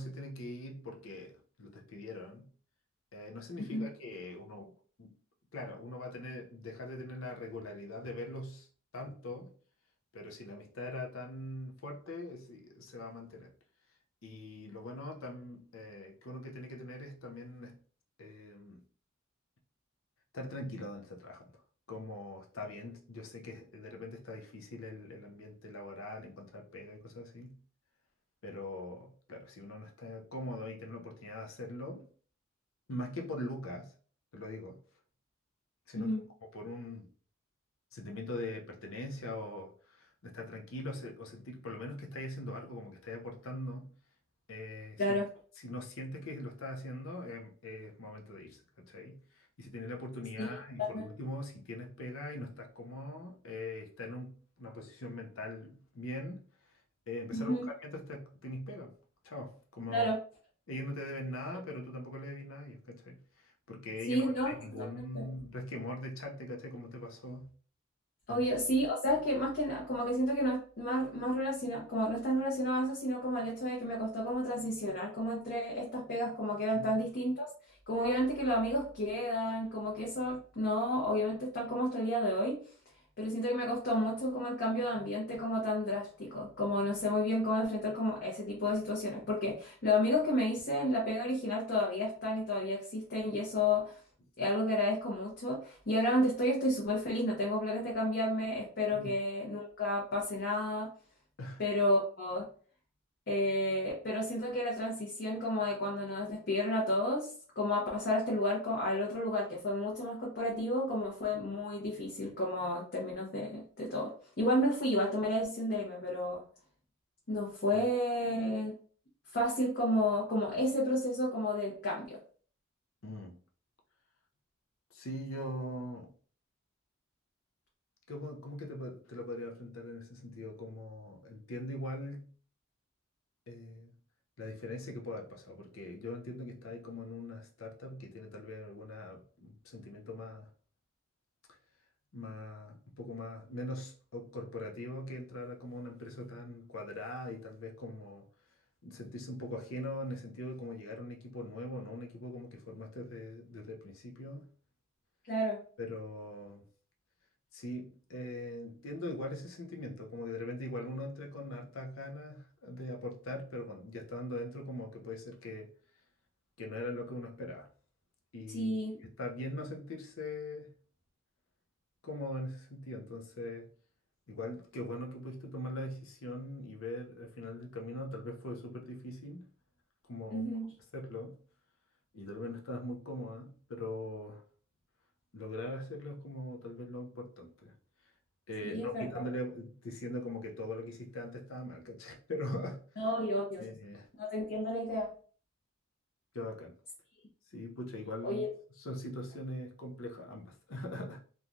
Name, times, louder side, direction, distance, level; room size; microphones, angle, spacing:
voice 1, 0.0-2.5 3.1-4.7 5.0-5.2 5.5-8.7 8.9-9.5 10.1-13.5 14.2-17.8 18.2-18.8 20.3-21.6 21.9-27.6 28.4-32.0 32.9-33.9 34.3-34.8 35.9-36.1 36.5-37.1 37.9-43.9 44.5-45.2 45.6-56.4 57.1-58.9 59.2-60.1 60.7-67.5 68.3-68.4 76.7-76.9 98.9-99.1 101.4-101.6 123.0-123.4 124.9-126.1 128.1-132.3 133.5-133.9 134.4-140.5 142.1-148.2 148.8-154.5 155.8-156.6 157.5-165.7 166.6-167.7 168.3-170.7 172.0-173.7 174.3-179.5 180.1-180.5 180.9-181.4 182.1-184.4 185.3-187.7 188.5-192.8 193.6-194.1 196.3-196.8 197.5-198.4 198.7-201.2, left 1 dB, 90° left, 0.7 m, -42 dB
voice 2, 57.3-57.7 59.9-60.2 64.1-64.8 65.1-65.2 68.3-77.5 77.9-82.6 83.2-94.0 94.4-100.9 101.6-102.5 103.3-107.3 107.6-116.4 117.3-118.7 119.3-122.2 155.3-155.6 168.5-169.0 180.3-180.7 188.6-189.2 193.0-193.6 194.2-195.1 198.2-198.5, left 1 dB, 55° left, 0.8 m, -31 dB
3.1 x 2.3 x 2.6 m
head